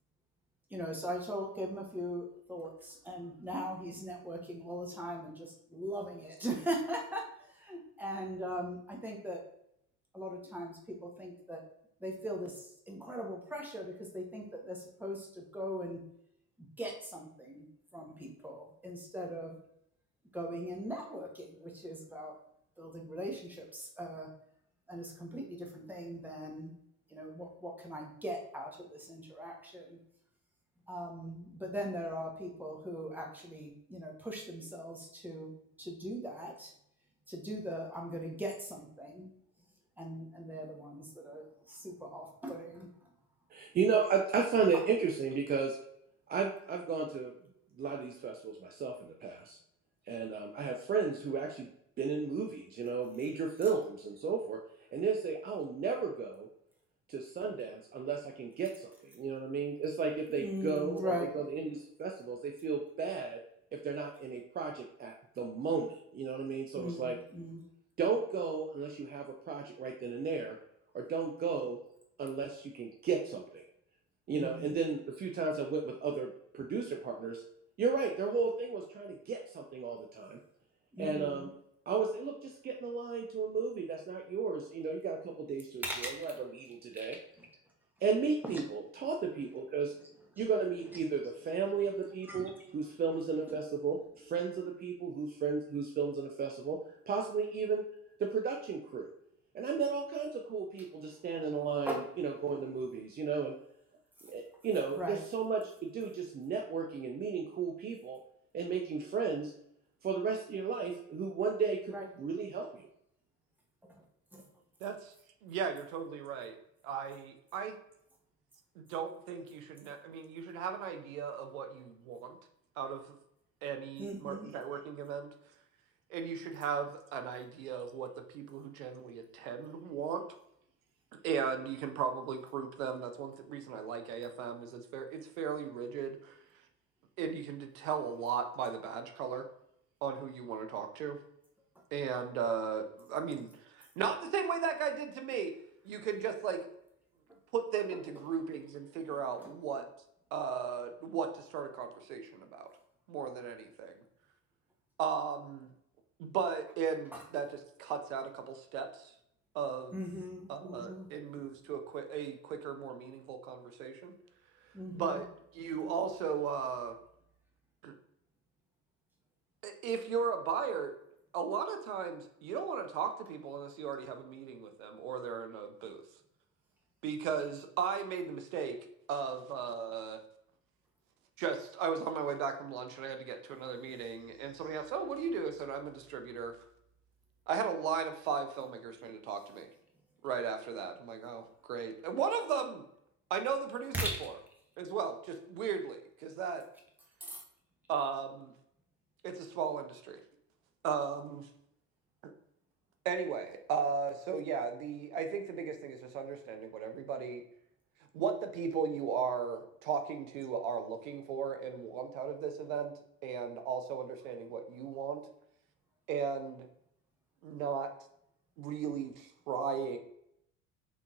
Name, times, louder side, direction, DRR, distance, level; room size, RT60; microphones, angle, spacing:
voice 1, 0.7-9.4 10.1-11.6 12.0-16.0 16.8-17.7 17.9-19.6 20.3-22.3 22.8-24.3 24.9-26.7 27.1-30.0 30.9-35.5 35.8-36.7 37.3-39.3 40.0-42.9 60.3-61.3 66.7-67.6 74.3-74.8 80.9-81.5 85.8-86.3 86.9-87.1 87.4-87.5 92.3-92.4 101.9-102.1 104.9-105.2 111.9-112.1 114.3-114.4 124.0-124.5 149.4-149.5 159.9-161.1 164.7-165.2 193.9-194.2 197.2-197.4, equal, 5° right, 0 dB, 1.0 m, -40 dB
voice 2, 43.5-45.8 46.3-47.3 47.8-49.6 50.1-51.7 52.0-54.6 54.9-56.5 57.1-58.9 59.1-63.4 63.8-65.9 66.1-67.2 68.0-70.6 70.9-71.8 72.2-73.6 74.3-76.3 76.5-77.4 77.8-80.4 81.0-81.5 81.9-87.2 88.0-89.9 90.4-96.8 97.1-97.8 98.2-99.1 99.5-103.5 104.3-108.2 108.5-109.5 110.0-112.8, right 5 dB, 25° right, 1 dB, 0.4 m, -34 dB
voice 3, 114.8-115.1 115.4-116.6 116.8-117.8 118.8-122.4 122.8-123.2 123.6-125.3 126.1-130.3 131.2-136.4 137.2-139.5 140.0-141.2 141.9-145.5 145.8-146.7 147.5-149.8 150.3-152.7 153.1-153.9 155.0-155.7 156.2-159.1 159.5-159.9 160.5-164.2 164.9-165.3 165.5-167.0 167.8-167.9 169.6-170.9 171.3-176.0 177.0-178.8 179.1-180.2 181.4-186.6 187.5-189.7 190.2-192.8 193.3-193.9 194.2-194.3 194.8-196.6 197.9-198.5 199.2-200.2 200.8-201.5 203.0-207.4 208.1-212.9 213.2-215.2 216.1-216.7 217.4-217.9 218.6-220.0, right 7 dB, 80° right, 7 dB, 0.5 m, -36 dB
3.5 x 3.0 x 2.5 m, 0.72 s
hypercardioid pair, 70°, 40 cm